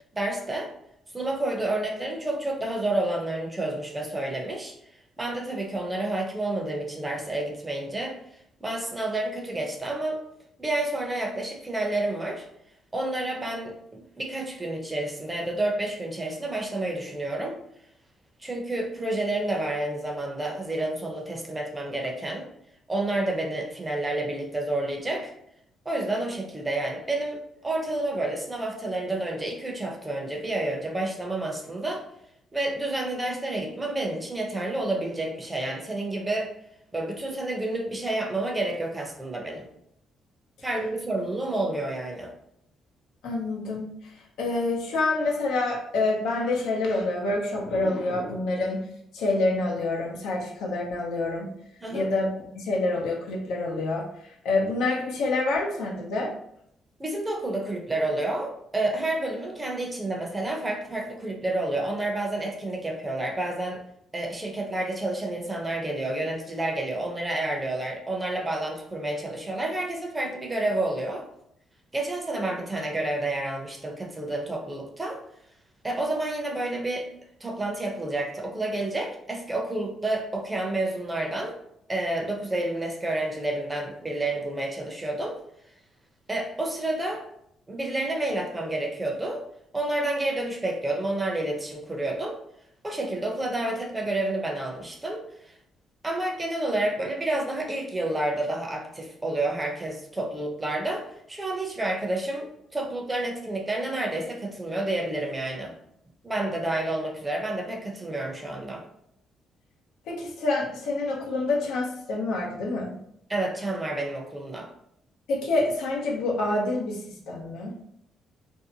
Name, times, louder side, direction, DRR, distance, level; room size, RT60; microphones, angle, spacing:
voice 1, 0.1-0.7 1.1-4.7 5.2-8.2 8.6-10.2 10.6-12.4 12.9-17.5 18.4-22.5 22.9-25.3 25.9-32.0 32.5-36.5 36.9-39.7 40.6-42.3 51.8-52.1 57.0-63.8 64.1-71.2 71.9-75.2 75.8-77.1 77.4-81.5 81.9-85.4 86.3-87.2 87.7-89.4 89.7-92.4 92.8-95.5 96.0-105.7 106.2-108.8 113.3-114.7, right 2 dB, 20° right, 1 dB, 0.6 m, -29 dB
voice 2, 43.2-43.9 44.4-48.8 49.1-51.5 51.9-52.3 52.5-54.1 54.4-56.3 110.1-112.9 115.3-117.0 117.3-117.7, left 2 dB, 85° left, -1 dB, 0.6 m, -27 dB
2.6 x 2.1 x 2.7 m, 0.74 s
cardioid pair, 90°, 0 cm